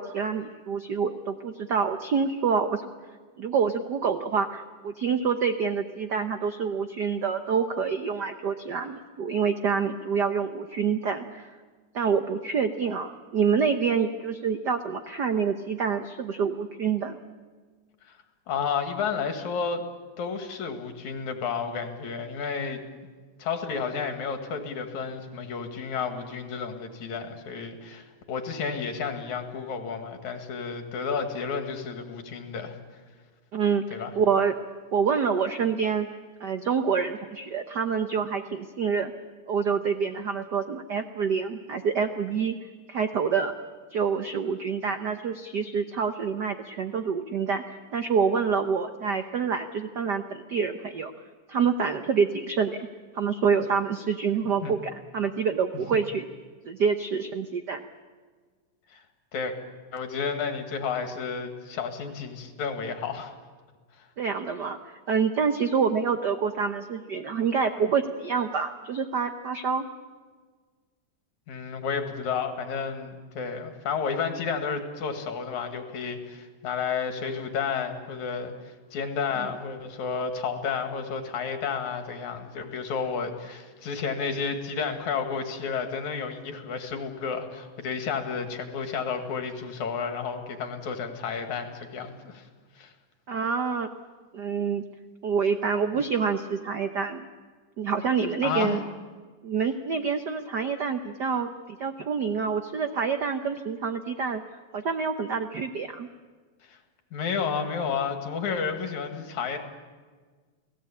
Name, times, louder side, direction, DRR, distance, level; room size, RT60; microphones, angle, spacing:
voice 1, 0.0-2.8 3.4-11.5 11.9-17.2 33.5-33.8 34.1-34.5 34.9-36.1 36.4-39.1 39.5-42.5 42.9-43.5 43.9-51.1 51.5-52.9 53.1-54.8 55.1-56.3 56.6-57.8 64.2-64.8 65.1-69.9 93.3-93.9 94.3-94.8 95.2-97.3 97.8-98.8 99.4-104.4 104.7-106.1, right 6 dB, 75° right, 8 dB, 0.9 m, -27 dB
voice 2, 18.5-19.8 20.2-22.8 23.4-32.8 33.9-34.1 54.6-54.8 55.9-56.0 58.9-59.0 59.3-59.5 59.9-63.3 64.0-64.1 71.5-92.5 92.8-92.9 98.4-98.8 106.6-106.8 107.1-109.6, left 6 dB, 80° left, 6 dB, 3.5 m, -31 dB
29.5 x 18.5 x 8.7 m, 1.5 s
omnidirectional pair, 3.3 m